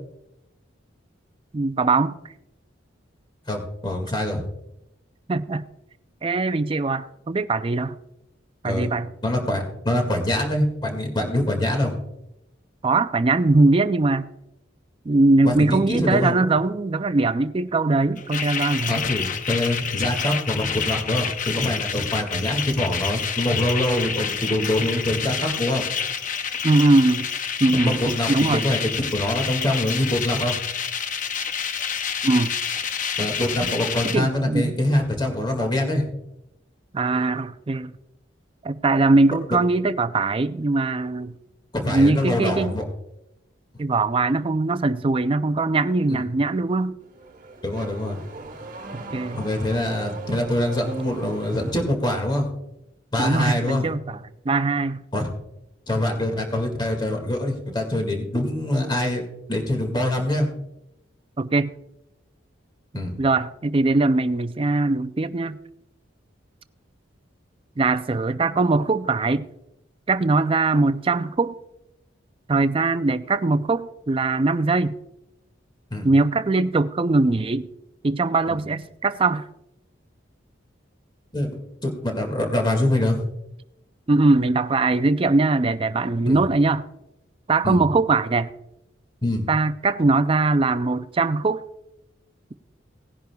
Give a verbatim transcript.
Ừ, quả bóng. Không, còn sai rồi. Ê, mình chịu à, không biết quả gì đâu. Quả gì ờ, vậy? nó là quả nó là quả nhãn đấy, bạn nghĩ bạn biết quả nhãn không? Có quả nhãn mình biết nhưng mà ừ, Bạn thử mình nghĩ không kỹ nghĩ xem tới được là nó không. giống giống đặc điểm những cái câu đấy, câu theo dõi này. Bạn thử ờ, ra cấp một vòng cột lọc đó thì có phải là đầu phải quả nhãn, cái vỏ nó màu lâu lâu thì có thì đồ đồ những cái ra cấp đúng không? Ừ, ừ, ừ, Mà cột lọc đúng thì có rồi. phải cái cục của nó ở trong trong nó như cột lọc không? Ừ. Ờ, cột lọc có còn Thế than thì, tức là cái cái hạt ở trong của nó màu đen đấy. à ok, tại là mình cũng có nghĩ tới quả phải nhưng mà Có phải hình như nó cái màu cái cái đỏ. cái vỏ ngoài nó không, nó sần sùi, nó không có nhẵn như Ừ, nhãn nhãn đúng không? đúng rồi, đúng rồi. Ok, Ok. thế là thế là tôi đang dẫn một dẫn trước một quả đúng không? Ba Đúng rồi, hai đúng lần trước không? quả ba hai. Rồi, cho bạn được đã có cái tay cho bạn gỡ đi, chúng ta chơi đến đúng ai đến chơi được bo năm nhé. Ok Ừ. rồi, thế thì đến là mình mình sẽ đếm tiếp nhé. Giả sử ta có một khúc vải, cắt nó ra một trăm khúc, thời gian để cắt một khúc là năm giây. Ừ. Nếu cắt liên tục không ngừng nghỉ thì trong bao lâu sẽ cắt xong? Tôi, bạn đọc, đọc, đọc vào giúp mình được. Ừ, ừ, mình đọc lại dữ liệu nhá, để để Ừ. bạn nốt lại nhá. Ta có Ừ. một khúc vải này, Ừ. ta cắt nó ra là một trăm khúc,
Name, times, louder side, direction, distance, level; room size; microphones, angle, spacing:
voice 1, 1.5-2.1 5.3-5.6 6.2-8.0 8.6-9.1 12.8-14.3 15.0-19.1 26.6-27.3 27.6-28.6 32.2-32.6 34.1-34.7 36.9-37.9 38.6-41.4 41.9-42.8 43.8-47.0 48.9-49.4 53.2-54.2 54.5-55.0 61.4-61.7 63.2-65.6 67.8-69.4 70.1-71.6 72.5-74.9 76.0-77.7 78.0-79.5 84.1-86.8 87.5-88.5 89.5-91.6, right 3 dB, 30° right, 0.4 m, -21 dB
voice 2, 3.5-4.4 8.6-8.9 9.2-11.9 15.4-16.4 18.9-25.9 27.8-28.8 29.1-30.6 33.2-36.0 41.7-42.8 46.1-46.3 47.6-48.2 49.3-52.5 53.1-53.9 55.1-55.3 55.9-59.2 59.5-60.5 62.9-63.1 75.9-76.1 78.5-78.6 81.3-83.2 86.3-86.4 87.6-87.8 89.2-89.5, left 1 dB, 25° left, 2.0 m, -24 dB
sound 1, 18.2-34.2, left 7 dB, 45° left, 0.7 m, -28 dB
Car / Accelerating revving vroom, 47.0-52.0, right 2 dB, 45° right, 1.2 m, -39 dB
18.5 x 10.5 x 2.3 m
head